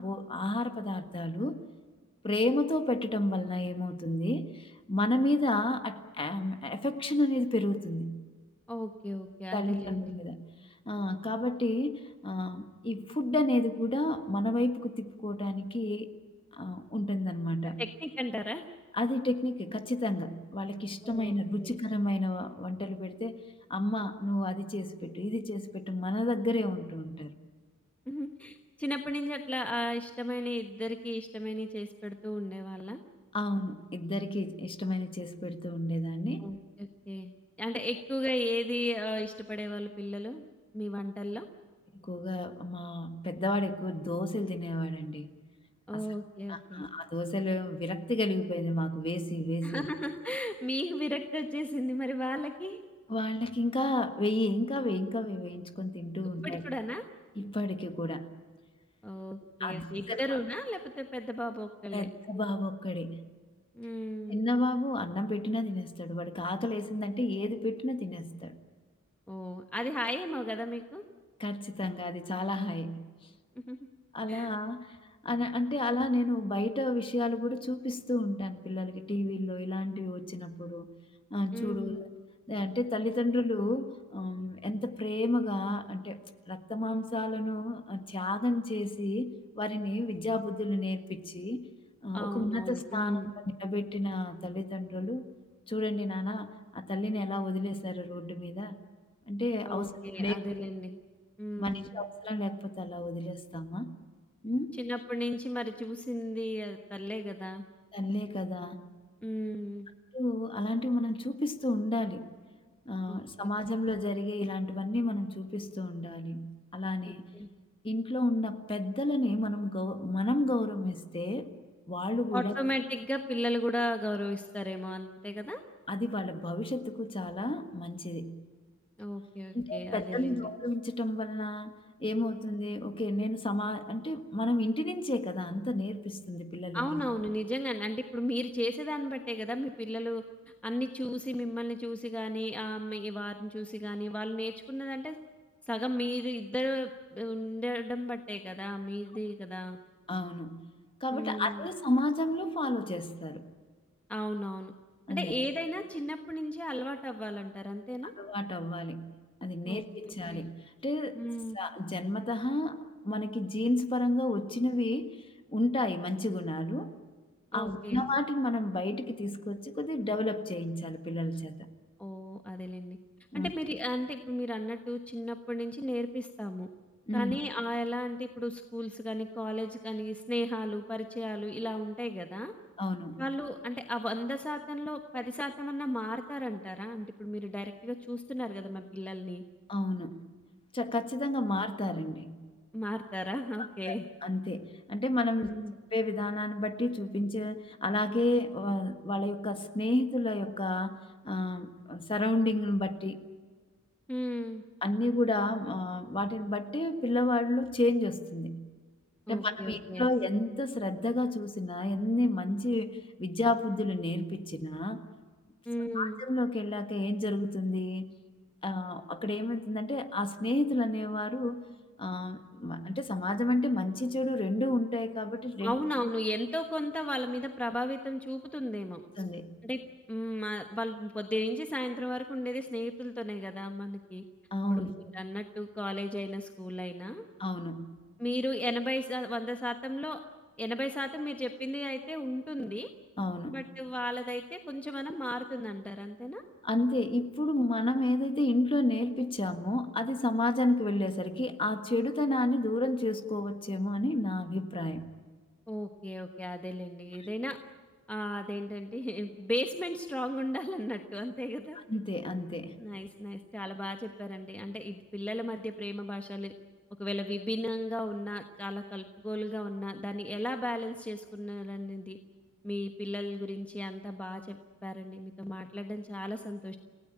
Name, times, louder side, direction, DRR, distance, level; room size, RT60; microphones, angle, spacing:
voice 1, 0.0-1.6 2.2-8.2 9.5-10.4 10.8-16.1 16.5-17.8 18.9-23.4 23.7-27.3 33.3-36.5 42.0-45.3 45.9-46.0 46.5-49.9 53.1-56.6 57.3-58.3 59.6-60.2 61.9-63.2 64.3-68.5 71.4-73.1 74.1-75.0 75.2-80.9 81.3-82.1 82.5-86.2 86.5-89.3 89.5-91.6 92.0-95.2 95.7-98.8 99.3-99.9 100.2-100.4 101.6-103.9 104.4-104.7 107.9-108.8 110.1-112.2 112.8-117.2 117.8-121.5 121.9-122.5 125.9-128.4 129.5-131.7 132.0-137.0 150.1-150.6 151.0-153.4 155.1-155.3 158.2-159.1 159.4-160.5 160.8-161.2 161.5-165.2 165.5-166.9 167.5-171.5 173.3-173.5 177.1-177.4 182.8-183.2 189.7-190.2 190.7-192.3 193.8-193.9 194.2-195.5 195.9-201.0 201.2-203.2 204.8-208.6 209.3-215.0 215.9-218.1 218.6-221.6 222.0-225.7 229.2-229.5 234.5-234.9 237.4-237.9 243.2-243.6 246.6-255.0 261.9-262.8, left 1 dB, 25° left, 8 dB, 1.6 m, -31 dB
voice 2, 8.7-10.1 17.8-18.6 21.0-21.8 28.1-33.0 36.4-37.3 37.6-40.4 40.7-41.5 45.9-46.9 49.6-52.8 56.4-57.0 59.0-62.1 63.7-64.4 69.3-71.0 73.7-73.8 74.3-74.5 81.5-82.0 92.1-93.3 99.6-101.0 101.4-101.9 104.7-107.6 109.2-109.9 113.1-113.8 117.3-117.5 122.3-125.6 129.0-130.5 136.7-140.2 140.6-145.2 145.7-149.8 151.1-151.7 154.1-154.7 155.1-158.1 159.6-160.4 161.1-161.6 167.5-168.0 172.0-173.0 173.3-176.7 177.1-182.5 183.2-189.4 192.7-194.1 195.4-195.7 204.1-204.6 209.3-210.1 215.7-216.2 225.6-229.0 229.6-229.8 230.1-234.2 234.7-237.3 238.2-240.2 240.6-242.9 243.5-246.4 255.7-257.6 258.1-261.8 262.8-266.5 267.0-272.2 272.6-274.6 274.8-276.8, left 1 dB, 5° left, 5 dB, 1.2 m, -35 dB
28.5 x 17.5 x 9.0 m, 1.5 s
head